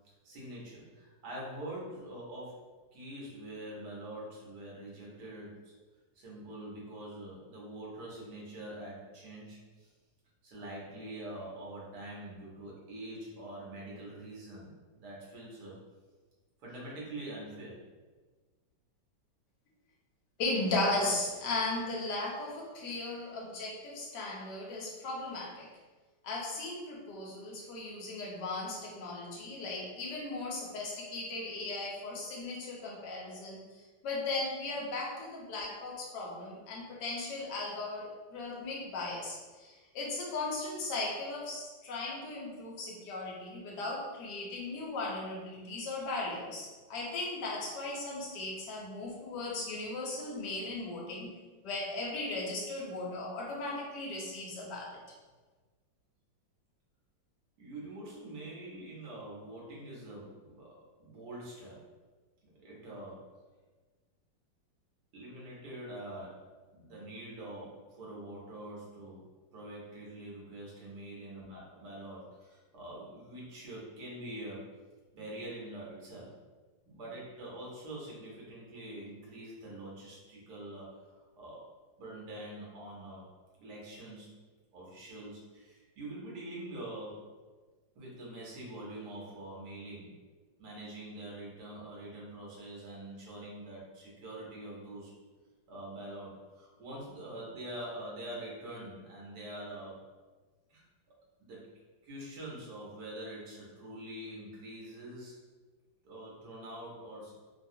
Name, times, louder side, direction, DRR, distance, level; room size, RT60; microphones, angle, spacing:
voice 1, 0.2-2.6 2.9-5.6 6.1-9.9 10.4-15.8 16.6-17.8 57.6-61.8 62.6-63.3 65.1-66.5 66.7-74.7 75.1-76.3 76.8-81.0 81.4-81.7 82.0-83.2 83.6-84.4 84.7-87.2 87.9-90.1 90.6-95.1 95.7-100.0 100.7-100.8 101.4-101.6 102.0-105.4 106.0-107.3, right 1 dB, 60° right, -5 dB, 1.3 m, -45 dB
voice 2, 20.4-25.7 26.2-33.6 34.0-51.3 51.6-55.0, left 2 dB, 65° left, -3 dB, 1.2 m, -37 dB
3.3 x 2.2 x 2.7 m, 1.3 s
omnidirectional pair, 2.1 m